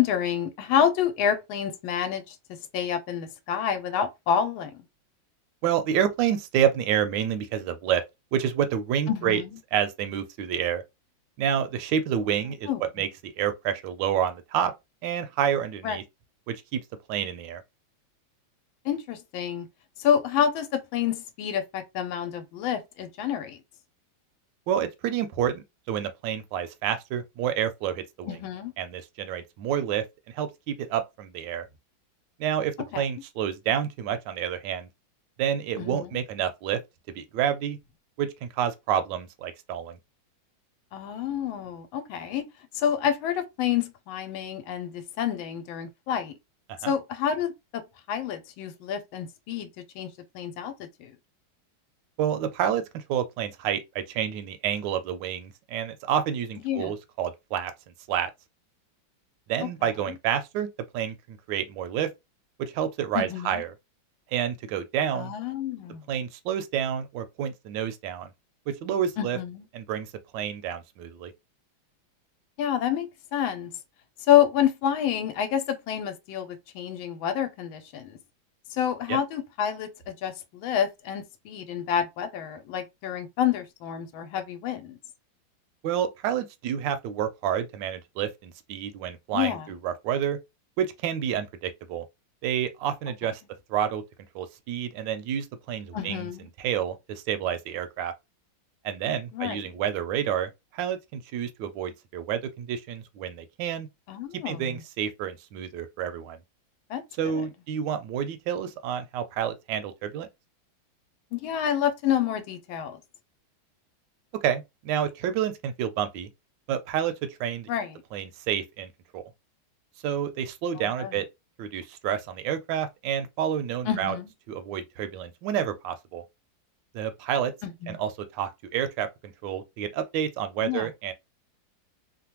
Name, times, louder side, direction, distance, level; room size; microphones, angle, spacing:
voice 1, 0.0-2.4 2.7-4.7 9.1-9.6 12.4-12.8 15.8-16.0 18.8-19.7 20.0-23.6 28.3-28.7 32.9-33.0 35.8-36.2 40.9-42.5 42.7-46.3 46.9-47.8 48.1-49.7 49.9-50.1 50.3-51.1 56.6-56.9 59.6-59.7 63.1-63.6 65.1-66.0 69.2-69.6 72.6-73.7 74.3-78.2 78.7-85.0 89.3-89.7 95.9-96.5 99.3-99.6 104.1-104.8 106.9-107.3 111.3-113.0 117.7-118.0 121.0-121.2 123.8-124.3 127.6-128.0 130.6-130.9, left 9 dB, 85° left, 1.4 m, -28 dB
voice 2, 5.6-8.0 8.3-9.4 9.7-10.8 11.4-14.7 15.0-16.0 16.5-16.8 17.1-17.6 24.7-28.4 28.8-31.6 32.4-34.9 35.4-36.8 37.1-37.8 38.2-40.0 46.7-46.9 52.2-57.7 58.1-58.3 59.5-60.7 60.9-62.1 62.6-63.7 64.3-65.3 66.1-68.3 68.7-69.4 69.7-70.1 70.3-71.3 79.1-79.2 85.8-90.4 90.8-92.0 92.4-93.4 93.7-94.0 94.3-96.3 96.6-98.1 98.8-103.9 104.5-106.4 107.2-110.3 114.4-116.3 116.7-117.1 117.4-117.7 118.1-119.2 120.0-121.3 121.6-124.1 124.5-126.2 126.9-127.5 127.9-131.1, right 9 dB, 75° right, 1.2 m, -29 dB
3.2 x 2.2 x 2.8 m
omnidirectional pair, 2.1 m